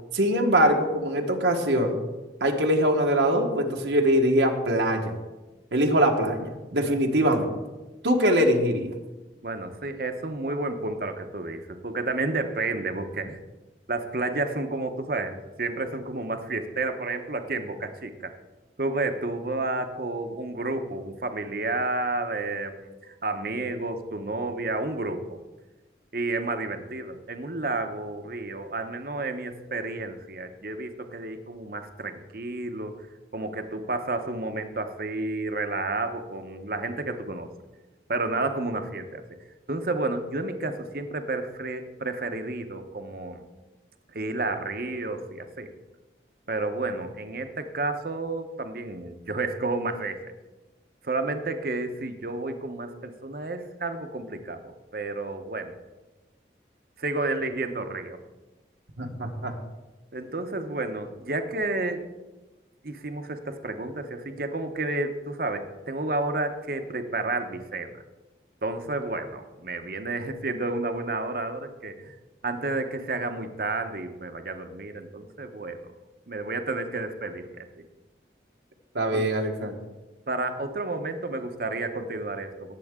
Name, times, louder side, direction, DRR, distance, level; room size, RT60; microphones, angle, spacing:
voice 1, 0.1-2.0 2.4-5.2 5.7-7.6 8.0-9.0 59.0-59.5 78.9-79.8, equal, 85° right, 2 dB, 1.3 m, -23 dB
voice 2, 9.4-13.4 13.9-18.3 18.8-25.4 26.1-33.1 33.3-37.5 38.1-39.2 39.7-43.4 44.1-45.7 46.5-50.2 51.0-55.7 57.0-58.2 60.1-62.0 62.8-67.9 68.6-72.2 72.4-75.9 76.3-77.8 79.1-79.3 80.3-82.8, right 2 dB, 55° right, 7 dB, 0.9 m, -31 dB
18.5 x 7.6 x 3.7 m, 1.2 s
head